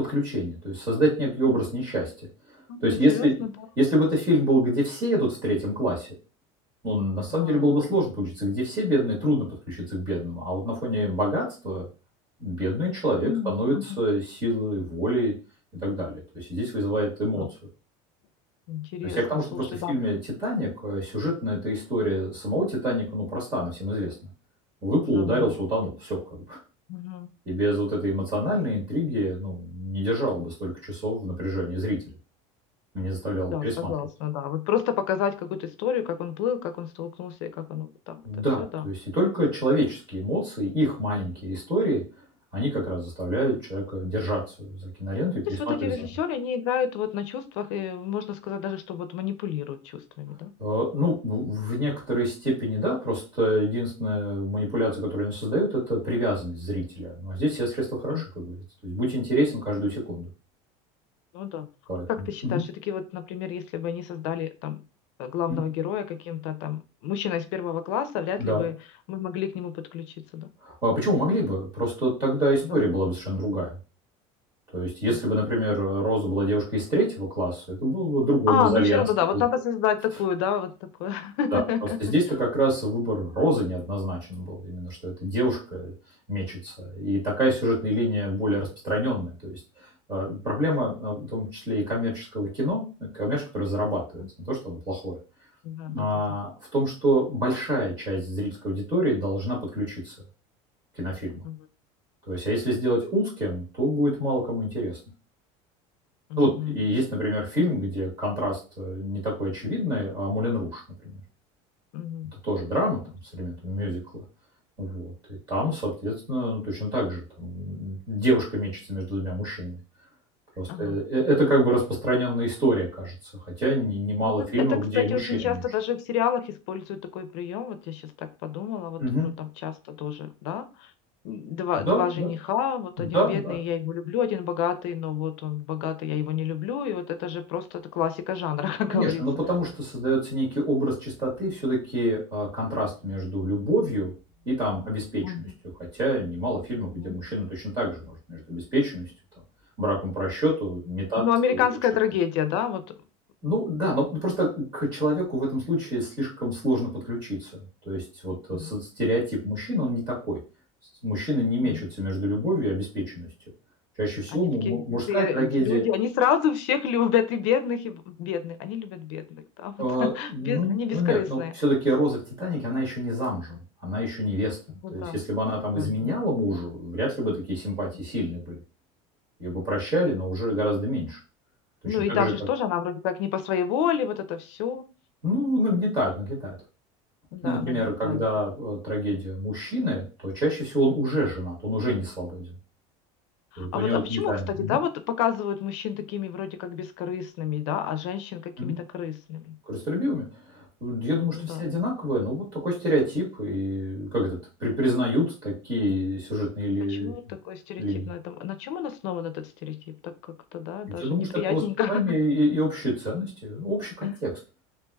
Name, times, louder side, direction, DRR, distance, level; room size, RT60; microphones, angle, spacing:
voice 1, 0.0-2.3 2.8-3.3 3.8-6.1 6.8-11.9 12.4-15.3 15.8-17.4 19.0-24.1 24.8-26.6 27.5-32.0 32.9-33.9 38.2-42.0 42.5-46.1 50.6-58.5 58.8-60.3 61.9-62.0 62.4-62.6 65.5-65.6 68.4-68.6 70.6-73.7 74.7-79.0 79.3-79.4 81.5-81.6 82.0-85.9 86.3-89.6 90.1-95.2 95.9-100.1 100.9-101.3 102.3-105.0 106.4-111.1 112.4-113.0 113.3-114.2 114.8-115.1 115.5-119.7 120.6-123.1 123.6-125.6 129.0-129.3 131.8-132.3 133.0-133.6 138.9-144.1 144.4-145.5 145.9-149.0 149.8-151.7 153.4-157.5 157.8-160.4 161.0-163.3 164.0-165.9 169.8-174.6 174.9-178.6 179.4-181.2 181.8-182.3 185.2-186.6 187.4-192.5 193.6-194.8 198.6-198.8 199.7-207.1 207.8-208.1 211.0-211.6 211.9-214.3, equal, 25° right, -4 dB, 1.3 m, -26 dB
voice 2, 3.1-3.5 7.3-7.6 13.2-13.8 17.4-17.5 18.7-19.9 25.1-25.5 26.9-27.3 33.5-38.2 38.6-38.9 45.5-50.5 58.1-58.2 61.3-61.7 62.1-64.8 65.2-68.7 69.1-70.5 72.6-72.8 78.5-82.1 95.6-96.4 101.4-101.6 106.3-106.7 111.9-112.3 120.7-121.0 124.2-130.9 131.2-139.2 145.2-145.5 147.0-147.2 151.2-152.9 158.5-158.7 161.6-161.8 164.3-171.5 174.8-175.2 175.8-176.1 181.8-184.8 187.3-188.2 193.5-199.6 201.3-201.6 206.9-210.1 210.5-212.0, left 9 dB, 75° left, 10 dB, 0.5 m, -29 dB
3.2 x 2.9 x 2.3 m, 0.33 s
cardioid pair, 170°, 15 cm